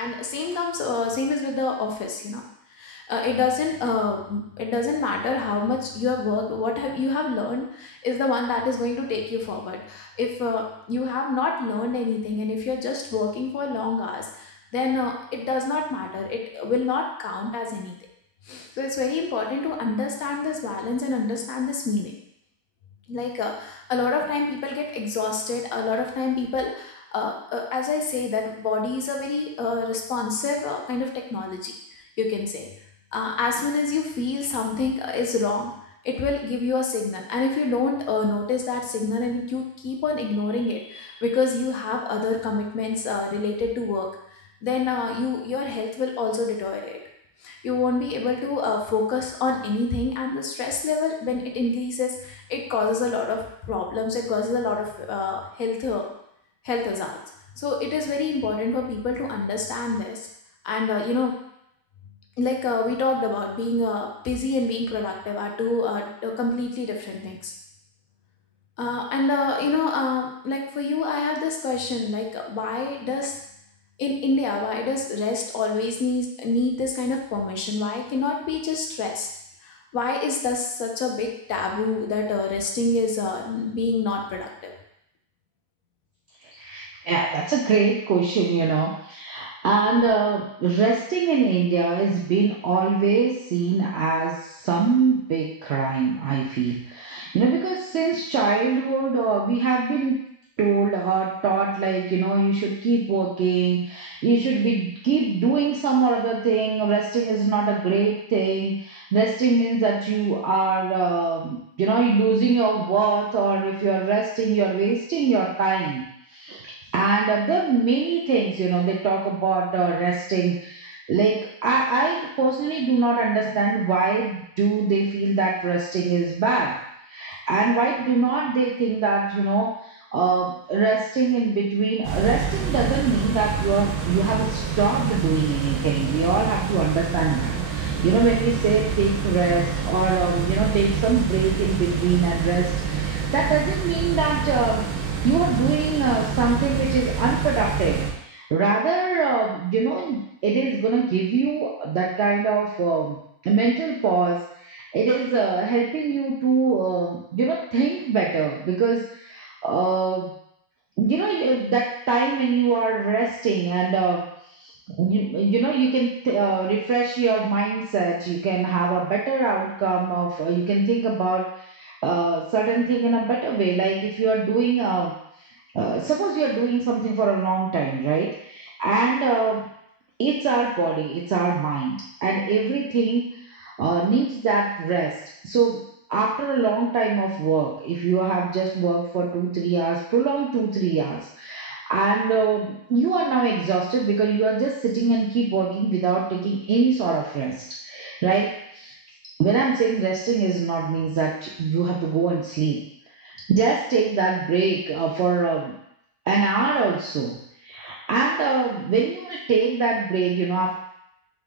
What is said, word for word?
And same comes uh, same is with the office, you know. Uh, it doesn't uh, it doesn't matter how much you have worked, what have you have learned is the one that is going to take you forward. If uh, you have not learned anything, and if you're just working for long hours, then uh, it does not matter, it will not count as anything. So it's very important to understand this balance and understand this meaning. Like uh, a lot of time people get exhausted, a lot of time people uh, uh, as I say, that body is a very uh, responsive uh, kind of technology, you can say. Uh, as soon as you feel something uh, is wrong, it will give you a signal, and if you don't uh, notice that signal and you keep on ignoring it because you have other commitments uh, related to work, then uh, you your health will also deteriorate. You won't be able to uh, focus on anything, and the stress level, when it increases, it causes a lot of problems, it causes a lot of uh, health uh, health hazards. So it is very important for people to understand this. And uh, you know like uh, we talked about being uh, busy and being productive are two uh, two completely different things. Uh, and uh, you know uh, like for you, I have this question, like why does in India, why does rest always needs need this kind of permission? Why cannot be just rest? Why is this such a big taboo that uh, resting is uh, being not productive? Yeah, that's a great question, you know. And uh, resting in India has been always seen as some big crime, I feel. You know, because since childhood, uh, we have been told or taught, like, you know, you should keep working, you should be keep doing some other thing. Resting is not a great thing. Resting means that you are, um, you know, you're losing your worth, or if you're resting, you're wasting your time. And uh, there are many things, you know, they talk about uh, resting. Like, I, I personally do not understand why do they feel that resting is bad, and why do not they think that, you know, uh, resting in between, resting doesn't mean that you are you have stopped doing anything. We all have to understand that. You know, when we say take rest, or um, you know, take some break in between and rest, that doesn't mean that uh, you are doing uh, something which is unproductive. Rather, uh, you know, it is going to give you that kind of um mental pause. It is uh, helping you to, uh, you know, think better, because, uh, you know, you- that time when you are resting, and uh, you, you know, you can uh, refresh your mindset, you can have a better outcome of, uh, you can think about uh, certain thing in a better way. Like if you are doing a, uh, suppose you are doing something for a long time, right? And uh, it's our body, it's our mind, and everything uh, needs that rest. So after a long time of work, if you have just worked for two three hours, prolonged two three hours, and uh, you are now exhausted because you are just sitting and keep working without taking any sort of rest, right? When I'm saying resting is not means that you have to go and sleep. Just take that break uh, for um, an hour also. And uh, when you will take that break, you know,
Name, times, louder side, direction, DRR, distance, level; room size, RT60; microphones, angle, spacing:
voice 1, 0.0-2.4 2.8-18.0 18.5-22.1 23.1-31.7 32.2-32.7 33.1-35.7 36.0-44.1 44.6-47.0 47.4-56.1 56.6-57.2 57.6-60.3 60.6-61.4 62.4-67.5 68.8-73.3 74.0-79.3 79.6-84.7, left 4 dB, 70° left, 2 dB, 1.0 m, -26 dB
voice 2, 86.4-100.1 100.6-116.0 116.3-116.7 116.9-126.8 127.1-153.2 153.4-160.3 161.0-164.2 164.6-175.1 175.7-179.7 180.2-185.1 185.4-199.0 199.4-202.8 203.2-205.7 206.3-210.7, right 4 dB, 70° right, -3 dB, 0.6 m, -23 dB
sound 1, 132.0-148.1, right 7 dB, 85° right, 1.3 m, -27 dB
3.7 x 3.4 x 3.5 m, 0.75 s
omnidirectional pair, 1.6 m